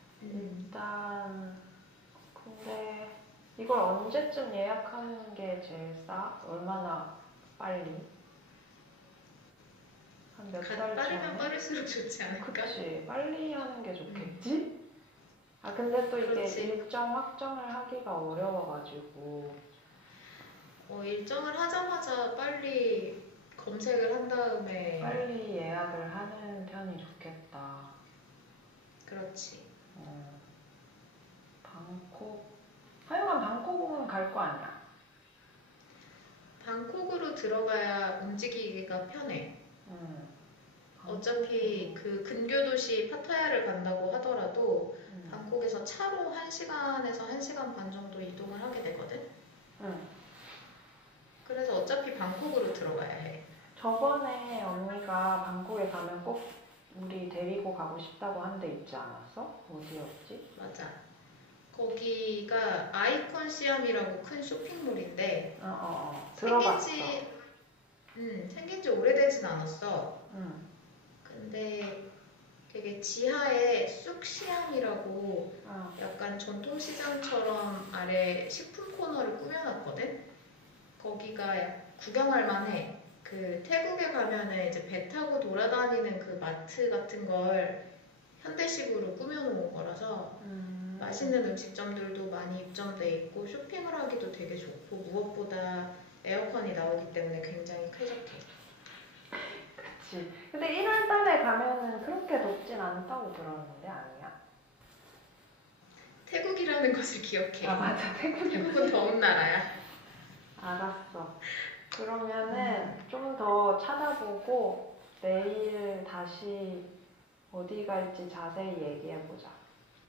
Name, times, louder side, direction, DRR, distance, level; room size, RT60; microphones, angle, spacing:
voice 1, 0.2-0.7 10.6-12.7 14.1-14.4 16.3-16.7 20.9-23.1 23.7-25.3 29.1-29.5 36.6-39.4 41.1-44.9 45.3-49.2 51.5-53.4 60.6-60.9 61.7-65.5 66.5-67.2 68.2-70.1 71.3-72.0 72.7-75.4 76.0-80.1 81.0-81.7 82.0-82.9 83.3-87.7 88.4-90.3 91.0-94.7 94.9-95.9 96.2-98.2 98.9-99.0 106.3-107.7 108.5-109.7 111.4-111.7 112.5-112.9, left 3 dB, 55° left, 3 dB, 0.5 m, -33 dB
voice 2, 0.7-1.6 2.5-3.1 3.6-7.0 7.6-8.0 10.4-11.5 12.4-14.6 15.6-19.5 25.0-27.8 30.0-30.3 31.6-32.4 33.1-34.7 39.9-40.2 41.0-42.0 45.1-45.3 49.8-50.0 50.3-50.6 52.4-52.6 53.8-56.5 56.9-60.4 64.7-64.8 65.6-67.2 70.3-70.6 74.4-74.7 75.6-76.0 76.8-77.6 90.4-91.3 98.0-98.4 98.9-99.0 99.3-104.3 107.6-108.9 109.8-110.2 110.6-111.3 112.0-114.8 115.2-116.8 117.5-119.2, equal, 5° right, -2 dB, 0.3 m, -35 dB
3.4 x 2.9 x 2.3 m, 0.79 s
head